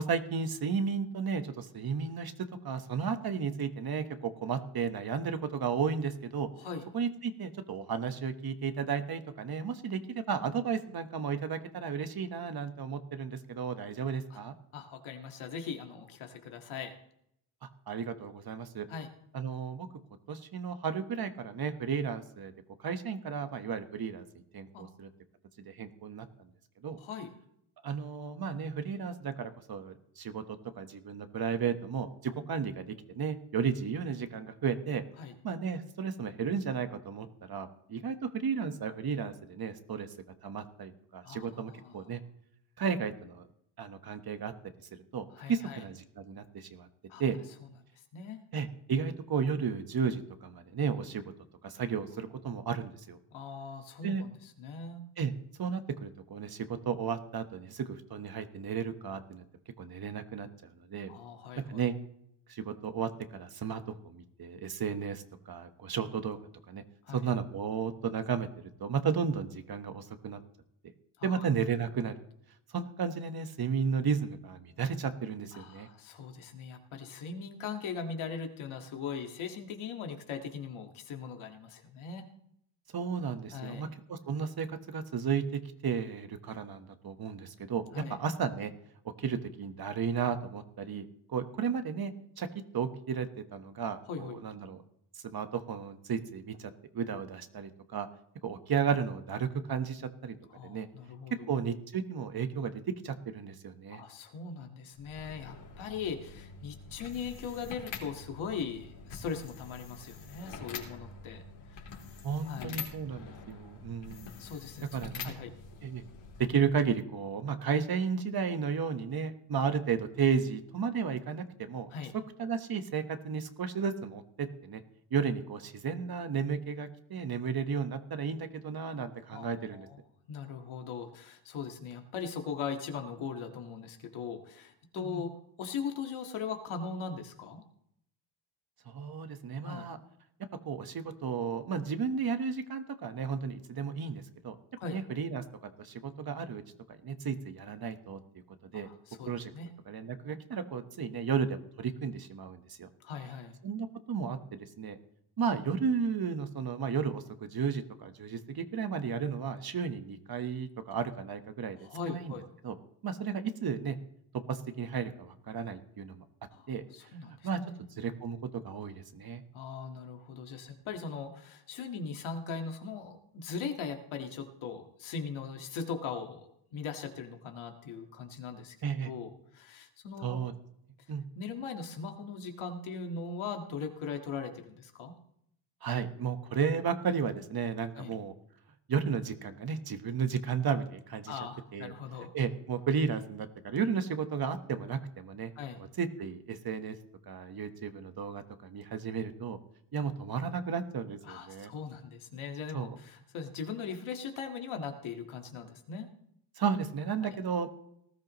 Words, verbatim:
最近睡眠とね、ちょっと睡眠の質とか、そのあたりについてね、結構困って悩んでることが多いんですけど、はい。そこについてちょっとお話を聞いていただいたりとかね、もしできればアドバイスなんかもいただけたら嬉しいななんて思ってるんですけど、大丈夫ですあ、か？あ、わかりました。ぜひ、あの、お聞かせください。あ、ありがとうございます。はい。あの、僕今年の春ぐらいからね、フリーランスでこう会社員から、まあ、いわゆるフリーランスに転向あ、するっていう形で変更になったんですけど、はい。あの、まあね、フリーランスだからこそ、仕事とか自分のプライベートも自己管理ができてね、より自由な時間が増えて、はい。まあね、ストレスも減るんじゃないかと思ったら、意外とフリーランスはフリーランスでね、ストレスが溜まったりとか、仕事も結構ね、あ海外とのあの関係があったりすると、あ、不規則はいはい。な時間になってしまってあて、あ、そうなんですね。ええ、意外とこう夜じゅうじとかまでね、お仕事とか作業をすることもあるんですよ。ああ、そうでなんですね。ええ、そうなってくると、こうね、仕事終わった後にすぐ布団に入って寝れるかってなっても結構寝れなくなっちゃうので、ああ、はいはい。なんかね、仕事終わってからスマートフォンを見て、エスエヌエス とか、こうショート動画とかね、そんはい。なのぼーっと眺めてると、またどんどん時間が遅くなっちゃって、で、またあ寝れなくなる。そんな感じでね、睡眠のリズムが乱れちゃってるんですよね。ああ、そうですね。やっぱり睡眠関係が乱れるっていうのはすごい精神的にも肉体的にもきついものがありますよね。そうなんですよ。ま、はい。結構そんな生活が続いてきてるからなんだと思うんですけど、やっぱはい。朝ね、起きる時にだるいなと思ったり、こう、これまでね、シャキッと起きれてたのが、こう、はいはい。なんだろう、スマートフォンをついつい見ちゃってうだうだしたりとか、結構起き上がるのをだるく感じちゃったりとかでああ、ね、なるほど。結構日中にも影響が出てきちゃってるんですよね。あ、そうなんですね。やっぱり日中に影響が出るとすごいストレスも溜まりますよね、そういうものって。ほんとにはい。そうなんですよ。うん。そうですね、だからね、そはいはい。ええ、できる限りこう、ま、会社員時代のようにね、ま、ある程度定時とまではいかなくても、規はい。則正しい生活に少しずつ持ってってね、夜にこう自然な眠気が来て眠れるようになったらいいんだけどな、なんて考あえてるんです。あ、なるほど。そうですね、やっぱりそこが一番のゴールだと思うんですけど、えっうんうん。と、お仕事上それは可能なんですか？そうですね。はい。まあ、やっぱこうお仕事、ま、自分でやる時間とかはね、ほんとにいつでもいいんですけど、やっぱね、はい。フリーランスとかだと仕事があるうちとかにね、ついついやらないとっていうことで、あ、こうプロジェクトそうですね。とか連絡が来たら、こうついね、夜でも取り組んでしまうんですよ。はいはい。そんなこともあってですね、まあ、夜のその、ま、夜遅くじゅうじとかじゅうじ過ぎくらいまでやるのは、週ににかいとかあるかないかぐらいで少ないんはいはい。ですけど、ま、それがいつね、突発的に入るかわからないっていうのもあっあ、て、そうなんですまあ、ちょっとね。ずれ込むことが多いですね。ああ、なるほど。じゃあ、やっぱりその、週にに、さんかいのそのズレがやっぱりちょっと睡眠の質とかを乱しちゃってるのかなっていう感じなんですけええええ。ど、その、そうですね。うん。寝る前のスマホの時間っていうのはどれくらい取られてるんですか？はい、もうこればっかりはですね、なんはい。かもう、夜の時間がね、自分の時間だみたいに感じちゃっああ、なるてて、ほど。ええ、もうフリーランスになってから夜の仕事があってもなくてもね、はい。こうついつい エスエヌエス とか YouTube の動画とか見始めると、いやもう止まらなくなっちゃうんですよああ、ね。そうなんですね。じゃあ、でも、そう。そうです、自分のリフレッシュタイムにはなっている感じなんですね。そうですね。なんだはい。けど、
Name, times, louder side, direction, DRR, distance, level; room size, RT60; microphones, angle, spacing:
voice 1, 0.0-2.3 2.6-6.5 6.9-14.5 17.9-18.9 19.3-19.9 20.3-22.5 22.8-24.2 24.5-25.1 25.6-26.3 26.8-27.0 27.8-35.0 35.4-40.1 40.4-42.2 42.8-43.4 43.8-44.5 45.1-46.9 47.2-47.4 48.5-51.2 51.6-53.2 54.0-54.2 55.2-55.3 55.6-59.4 59.8-61.1 61.6-62.0 62.5-66.4 66.7-66.8 67.1-70.4 71.2-72.1 72.7-75.9 82.9-88.7 89.2-91.1 91.3-92.1 92.4-92.5 92.7-94.8 95.3-98.1 98.4-100.3 100.6-100.9 101.5-102.7 103.0-104.0 112.2-114.3 114.9-115.3 115.8-116.0 116.4-121.9 122.4-124.8 125.1-129.9 134.9-135.2 138.9-140.0 140.6-144.5 144.8-146.6 146.9-148.2 148.7-148.9 149.2-149.5 149.9-152.9 153.6-155.0 155.4-161.8 162.0-162.3 162.6-162.7 163.0-164.0 164.5-166.2 166.7-166.8 167.4-167.6 168.0-169.4 178.8-179.1 180.2-180.5 181.1-181.3 185.8-188.3 188.9-191.4 191.7-191.9 192.3-195.5 196.0-197.0 197.3-199.6 199.9-201.7 202.7-202.9 206.6-207.7, right 6 dB, 50° right, 9 dB, 1.4 m, -33 dB
voice 2, 14.7-16.9 18.9-19.1 24.7-24.9 27.0-27.3 35.2-35.3 41.2-41.9 45.3-45.8 47.1-47.2 48.1-48.4 53.3-54.3 54.6-55.1 61.1-61.8 67.1-67.2 71.2-71.5 75.5-82.3 83.5-83.8 87.9-88.2 94.1-94.4 100.5-101.5 103.9-111.4 111.7-111.9 112.5-112.9 114.4-115.5 121.9-122.1 129.3-130.0 130.3-135.3 135.6-137.6 139.6-139.8 144.8-145.0 148.7-149.7 153.0-153.5 161.8-162.4 166.5-167.9 169.5-178.7 179.0-180.4 181.4-185.1 188.0-188.1 191.3-192.3 195.6-195.8 201.2-206.1 207.2-207.4, left 6 dB, 85° left, 5 dB, 1.9 m, -40 dB
sound 1, 104.9-116.9, left 5 dB, 70° left, 3.5 m, -46 dB
19.0 x 13.5 x 3.1 m, 0.72 s
cardioid pair, 85°, 47 cm